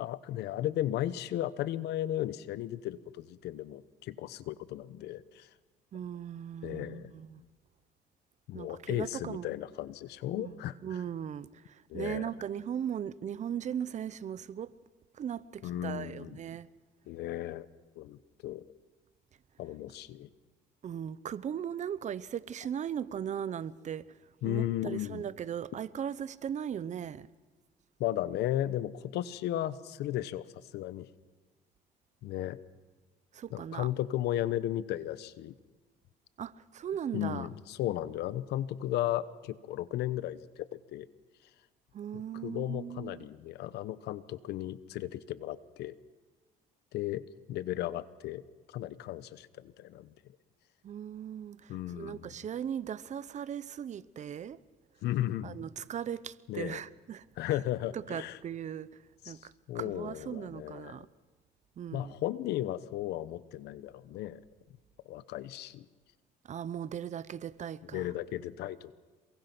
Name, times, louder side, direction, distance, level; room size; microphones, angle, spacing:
voice 1, 0.0-5.5 6.6-7.1 8.5-10.8 11.9-12.3 15.6-16.4 17.1-17.7 18.0-18.7 19.6-20.3 24.4-25.2 28.0-31.1 32.2-32.6 33.5-35.5 37.1-41.1 42.1-46.0 46.9-48.4 48.7-50.1 51.7-52.3 55.0-55.6 56.5-56.8 57.4-58.4 59.2-59.4 59.7-61.0 61.9-64.4 65.1-65.8 67.9-68.9, left 13 dB, 80° left, 1.0 m, -35 dB
voice 2, 5.9-7.4 8.5-9.5 10.4-10.5 10.8-14.7 15.1-16.7 20.8-24.2 24.4-27.3 33.3-33.9 36.4-37.5 41.9-43.3 50.8-54.6 55.4-57.2 57.9-61.1 61.8-62.1 66.4-68.1, right 9 dB, 45° right, 0.8 m, -38 dB
28.0 x 23.5 x 6.1 m
cardioid pair, 110°, 17 cm